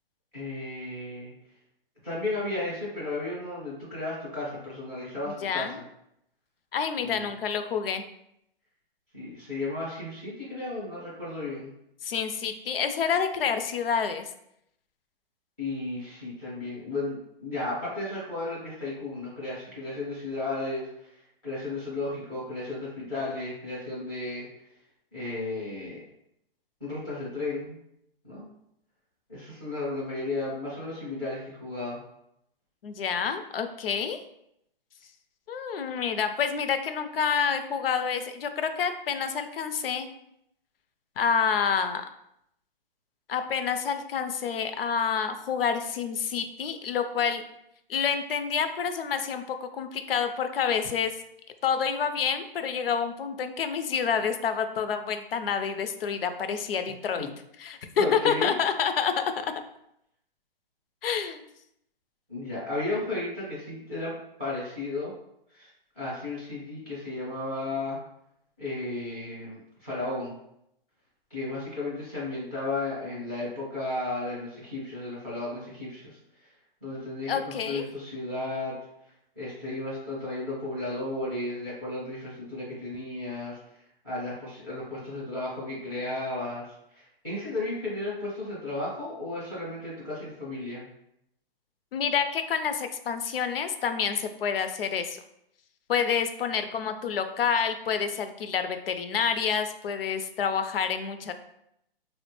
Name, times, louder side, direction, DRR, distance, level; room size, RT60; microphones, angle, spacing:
voice 1, 0.3-1.3 2.0-5.7 7.0-7.2 9.1-11.7 15.6-21.1 21.4-24.5 25.1-26.0 26.8-27.8 28.2-28.5 29.3-32.0 57.2-57.3 58.0-58.5 62.3-64.1 64.4-65.1 65.5-65.7 65.9-68.0 68.6-70.3 71.3-76.2 76.8-78.7 79.3-83.6 84.0-90.9, left 2 dB, ahead, -11 dB, 0.4 m, -34 dB
voice 2, 5.3-5.8 6.7-8.0 12.0-14.2 32.8-34.2 35.5-40.1 41.2-42.0 43.3-47.4 47.9-51.1 51.6-57.3 57.6-59.5 61.0-61.4 77.3-77.8 91.9-95.2 95.9-101.3, left 6 dB, 70° left, 8 dB, 0.5 m, -28 dB
3.6 x 2.0 x 3.0 m, 0.77 s
hypercardioid pair, 175°, 29 cm